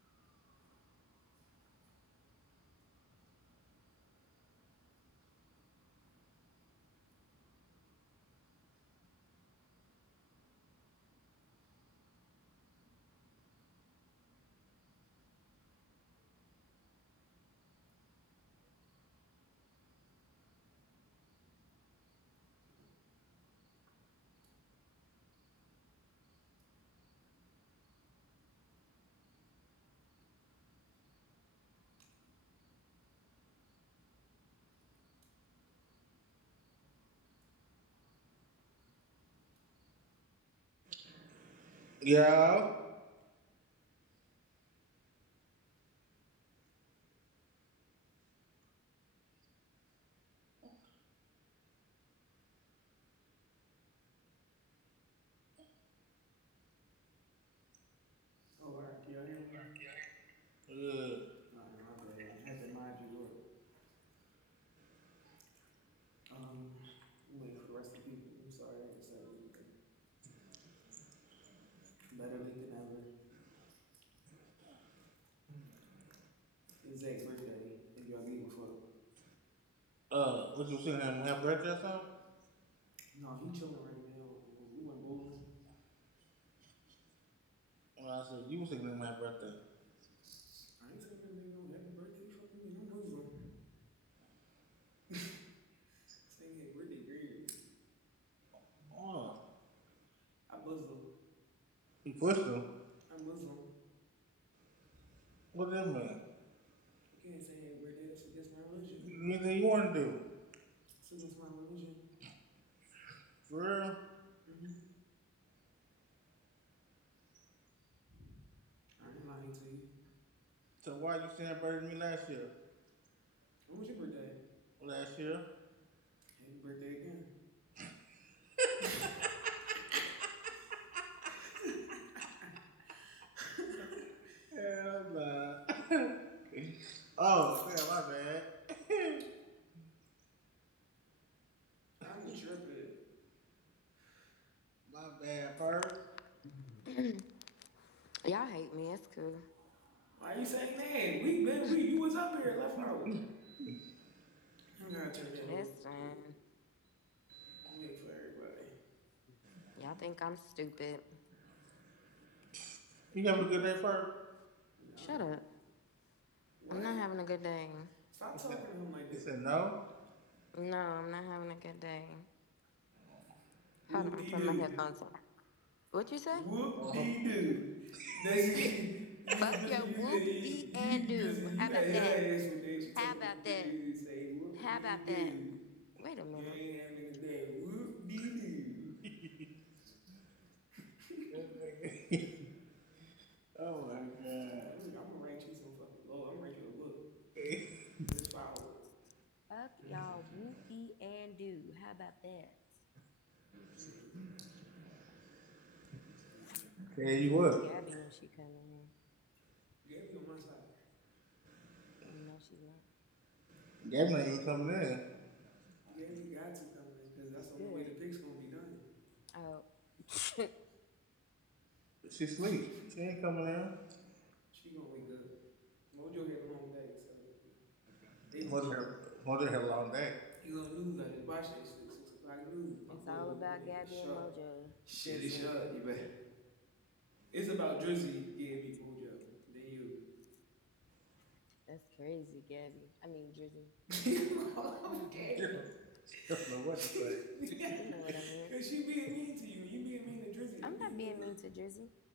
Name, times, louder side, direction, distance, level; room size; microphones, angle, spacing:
voice 1, 41.0-42.6 59.5-60.1 60.7-61.2 66.8-66.9 74.6-74.8 75.5-75.6 80.1-82.1 88.0-89.6 98.9-99.3 102.0-102.6 105.5-106.2 109.0-110.2 112.2-112.3 112.9-113.2 113.5-113.9 120.8-122.5 124.8-125.4 127.8-127.9 128.6-128.7 129.0-129.8 130.4-131.3 134.5-136.1 136.5-139.2 139.8-139.9 142.0-142.4 144.9-145.9 152.8-153.2 153.5-153.9 157.3-157.9 159.9-160.0 162.5-162.8 163.1-164.1 168.5-168.6 169.2-169.7 173.1-173.2 176.8-177.0 178.0-178.3 179.3-179.4 189.2-189.5 190.1-190.2 191.3-192.5 193.0-193.1 193.5-194.8 197.4-198.1 199.8-200.7 203.5-208.0 211.5-212.3 213.5-215.0 216.1-216.2 222.1-222.6 223.0-223.7 228.0-228.9 229.2-230.1 245.4-245.5 246.3-247.1, right 3 dB, 40° right, 0.9 m, -37 dB
voice 2, 58.6-59.6 61.5-63.3 65.2-65.3 66.3-67.0 67.3-69.7 72.0-73.1 76.8-78.7 83.1-85.4 90.2-93.5 95.1-95.4 96.4-97.5 100.5-101.0 103.1-103.6 107.2-109.1 111.0-112.0 114.5-114.7 118.1-118.3 119.0-119.9 123.7-124.3 126.4-127.2 128.8-129.2 129.9-130.0 130.5-130.7 131.2-132.5 132.8-134.5 137.8-137.9 142.0-142.9 144.0-144.3 149.5-153.1 154.7-155.7 156.0-156.1 157.7-158.7 164.8-165.3 166.6-167.0 168.1-169.2 173.9-174.7 176.3-178.9 179.2-185.6 186.3-188.9 189.8-189.9 190.7-191.3 194.6-196.9 198.1-198.7 203.8-204.2 209.8-210.6 215.9-218.8 222.4-222.6 224.5-225.3 225.9-227.4 228.3-228.8 230.4-234.2 234.9-236.1 237.3-239.9 243.9-245.6 246.1-251.3, right 1 dB, 85° right, 3.0 m, -42 dB
voice 3, 146.4-147.2 148.2-149.4 155.5-156.3 159.8-161.0 163.4-163.5 165.0-165.4 166.7-167.9 170.5-172.3 173.9-175.1 175.9-176.4 179.4-180.2 180.5-181.7 181.9-182.1 183.0-183.7 184.6-185.3 186.0-186.6 199.5-202.5 206.5-206.6 207.7-208.1 208.4-208.9 212.1-212.8 217.6-217.9 219.3-219.6 220.1-220.5 232.9-234.7 235.1-235.5 241.7-243.7 248.0-248.5 250.6-251.9, left 7 dB, 50° left, 0.4 m, -42 dB
16.0 x 8.9 x 6.2 m
head